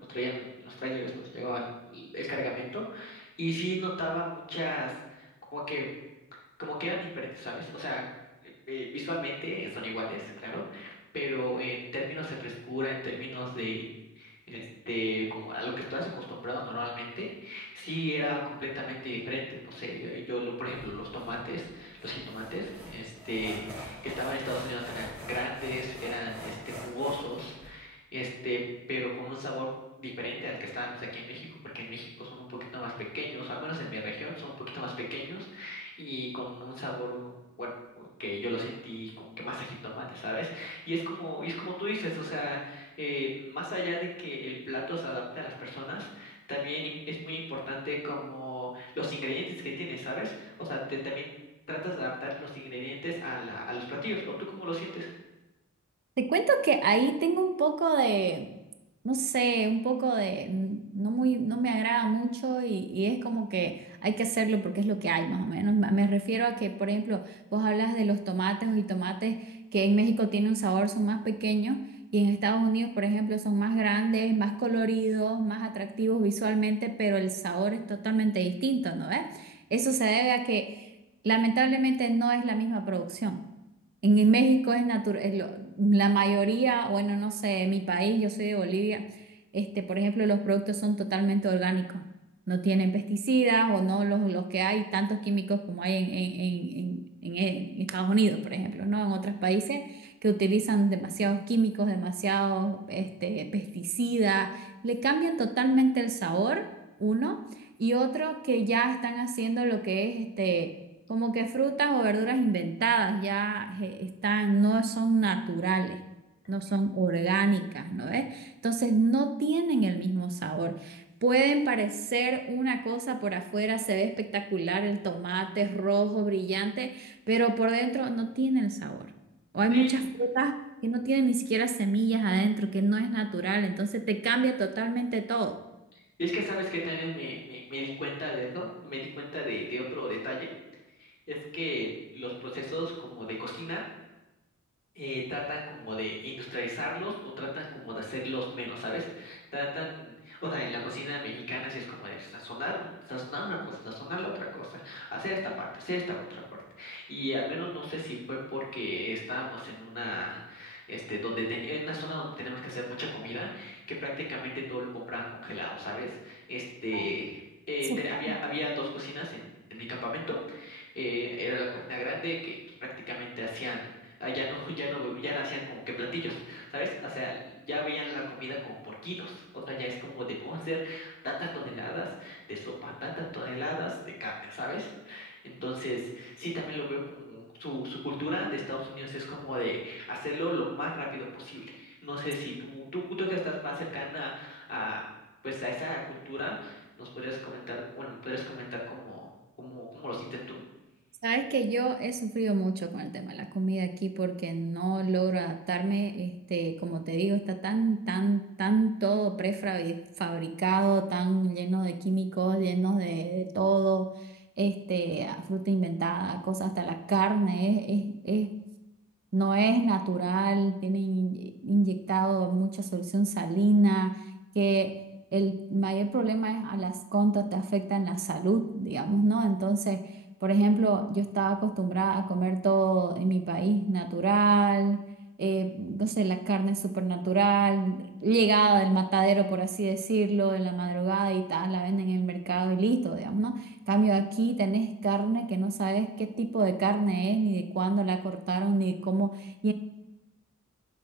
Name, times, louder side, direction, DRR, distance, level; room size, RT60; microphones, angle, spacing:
voice 1, 0.1-5.9 6.6-8.0 8.4-13.9 14.2-26.6 26.8-28.6 28.9-29.7 30.0-31.5 31.7-32.5 32.7-37.7 38.2-51.3 51.7-55.1 129.7-130.1 136.2-140.5 141.0-143.8 145.0-156.4 156.8-167.4 167.7-172.6 173.1-195.0 195.4-199.3 199.6-200.6, equal, 45° left, -2 dB, 2.2 m, -35 dB
sound 1, 20.7-27.7, equal, 10° right, 3.5 m, -45 dB
voice 2, 56.2-58.5 59.0-63.7 64.0-71.8 72.1-80.9 81.2-83.4 84.0-89.0 89.5-92.0 92.5-106.6 107.0-107.4 107.8-110.7 111.1-116.0 116.5-129.1 129.5-135.6 166.9-167.1 167.9-168.0 168.3-168.4 201.2-214.1 214.6-218.5 219.3-224.1 224.5-224.9 225.3-230.0 230.4-235.0 235.4-249.7, right 4 dB, 45° right, 9 dB, 0.5 m, -27 dB
10.5 x 5.7 x 3.8 m, 0.97 s
head